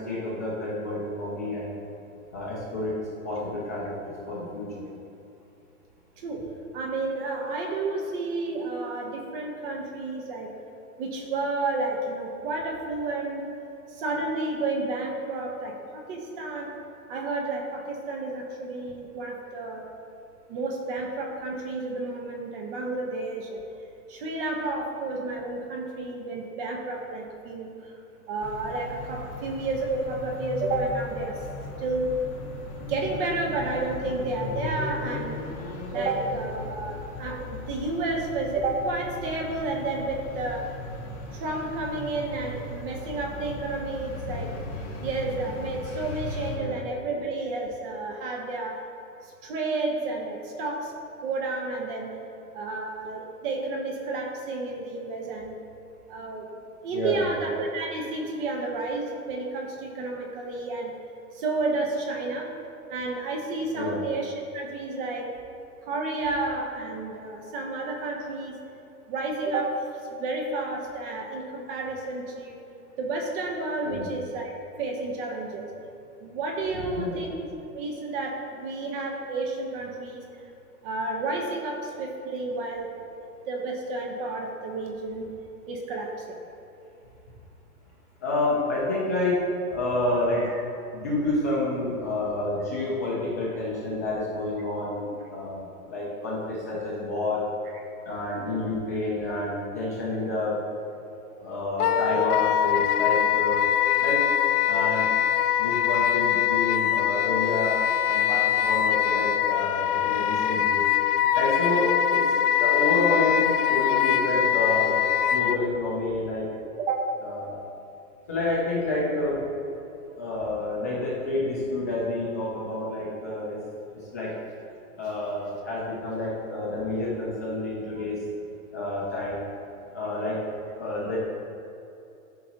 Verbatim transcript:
state of the current world economy and uh, explore its possible trajectories for the future. True. I mean, uh, I do see uh, different countries like which were like you know quite affluent suddenly going bankrupt. Like Pakistan, I heard that Pakistan is actually one of the most bankrupt countries at the moment, and Bangladesh, Sri Lanka, of course, my own country went bankrupt like a few, uh, like a couple, few years ago, couple of years ago, and now they're still getting better, but I don't think they are there. And like uh, uh, the U S was quite stable, and then with uh, Trump coming in and messing up the economy, it's like he has uh, made so many changes, and everybody has uh, had their trades and like, stocks go down, and then uh, the economy is collapsing in the U S. And uh, India, Yeah. on the other hand, it seems to be on the rise when it comes to economically, and so does China. And I see some of Yeah. the Asian countries like Korea and uh, some other countries rising up very fast uh, in comparison to the Western world, which is like facing challenges. What do you think is the reason that we have Asian countries uh, rising up swiftly while the western part of the region is collapsing? Um, I think like uh, like due to some uh, geopolitical tension that is going on, uh, like conflicts such as war and in Ukraine and tension in the uh, Taiwan states, like uh, like and this conflict between uh, India and Pakistan also, like uh, like in the recent days, like so it's the overall, like it's going to affect uh, global economy, like uh, so like I think like uh, uh, like the trade dispute as we talk about, like uh, it's it's like uh, has become like uh, the major concern in today's uh, time, uh, like uh, the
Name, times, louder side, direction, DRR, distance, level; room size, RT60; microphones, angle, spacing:
voice 1, 0.0-1.7 2.3-3.0 3.2-4.9 46.6-46.8 56.9-57.3 63.7-64.0 73.8-74.1 76.9-77.2 88.2-90.5 90.9-95.0 95.3-97.4 98.0-100.6 101.4-103.6 104.0-104.2 104.7-105.1 105.6-107.8 108.0-110.8 111.3-112.2 112.6-115.0 115.3-116.4 117.2-117.6 118.3-119.4 120.2-123.6 124.1-124.3 125.0-128.2 128.7-129.4 129.9-130.4 130.7-131.2, left 2 dB, 15° left, -7 dB, 0.3 m, -29 dB
voice 2, 6.2-6.5 6.7-10.5 11.0-13.4 13.9-16.7 17.1-19.8 20.5-23.7 24.1-28.0 28.3-31.4 31.8-32.2 32.9-35.4 35.9-40.7 41.3-44.6 45.0-48.8 49.2-50.9 51.2-52.1 52.5-55.6 56.1-56.5 56.8-60.9 61.3-62.5 62.9-65.3 65.8-68.6 69.1-69.8 70.1-72.6 73.0-74.5 74.8-75.7 76.2-77.5 77.7-80.2 80.8-82.9 83.5-85.3 85.7-86.4 90.4-90.6 116.9-117.0 130.0-130.1, right 2 dB, 35° right, 1 dB, 1.1 m, -31 dB
sound 1, 28.4-46.6, left 2 dB, 30° left, 1.4 m, -37 dB
Wind instrument woodwind instrument, 101.8-115.6, left 10 dB, 75° left, 0.5 m, -23 dB
12.5 x 5.2 x 2.9 m, 2.8 s
hypercardioid pair, 145°, 46 cm